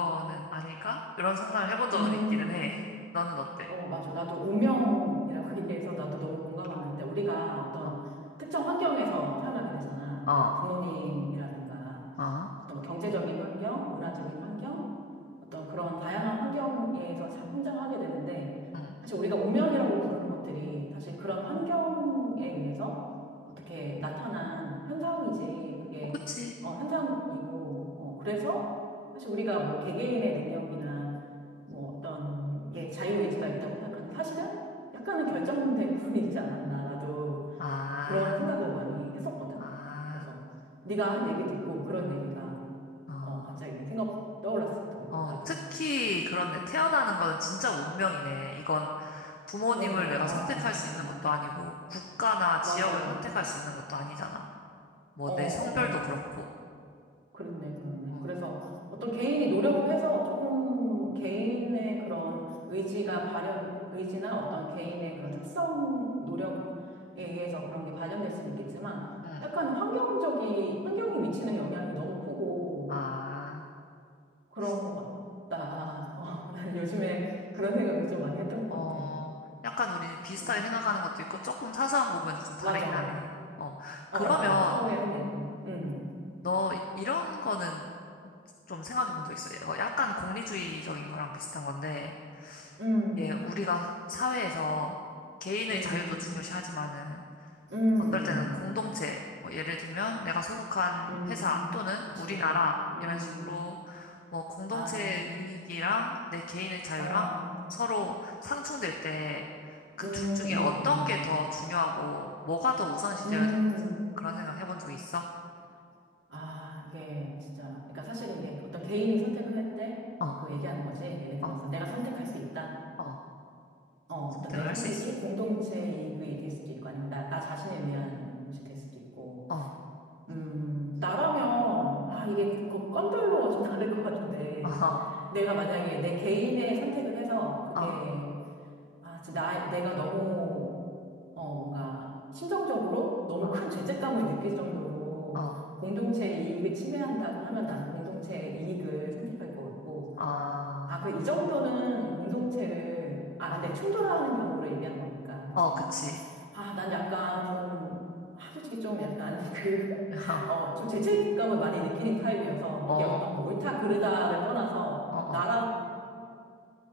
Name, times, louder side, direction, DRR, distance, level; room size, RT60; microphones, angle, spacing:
voice 1, 0.0-2.8 3.1-3.7 7.8-8.0 10.3-10.5 12.2-12.5 18.7-18.9 26.3-26.5 37.6-38.4 39.6-40.3 43.1-43.6 45.1-54.5 55.2-56.5 58.1-58.3 69.2-69.4 72.9-73.6 76.2-76.4 78.7-79.3 79.6-83.3 83.6-84.8 86.4-87.8 88.7-92.7 93.2-95.0 95.4-97.2 98.1-102.8 103.0-107.3 107.7-109.4 109.7-113.5 114.2-115.3 120.2-120.4 121.4-121.6 123.0-123.2 124.5-125.0 129.5-129.7 134.6-135.0 137.7-138.0 143.4-143.7 145.3-145.6 150.2-151.1 155.5-156.2 160.1-160.5 162.9-163.5 165.1-165.4, left 3 dB, 50° left, 4 dB, 0.5 m, -32 dB
voice 2, 1.9-2.6 3.7-8.0 8.4-12.1 12.7-14.8 15.5-18.5 19.0-23.0 23.5-26.2 26.6-28.7 29.1-31.1 31.7-34.5 34.9-37.4 38.0-39.6 40.1-40.4 40.8-42.7 43.2-45.6 49.7-50.6 50.9-51.1 52.6-53.2 55.2-56.0 57.3-66.6 67.1-69.1 69.4-72.9 74.5-75.1 75.5-79.1 80.4-80.5 82.6-83.2 84.1-86.1 92.8-93.4 95.7-96.2 97.7-98.5 101.0-101.6 102.1-102.6 102.9-103.5 104.7-105.4 107.0-107.5 110.0-111.2 113.2-114.1 116.3-120.0 120.4-122.8 124.1-129.4 130.3-134.8 135.3-138.3 139.0-140.7 141.4-145.4 145.8-150.1 150.9-155.8 156.5-158.0 158.4-165.0 165.3-165.6, right 1 dB, 90° right, -4 dB, 1.7 m, -32 dB
11.5 x 9.7 x 3.8 m, 2.3 s
head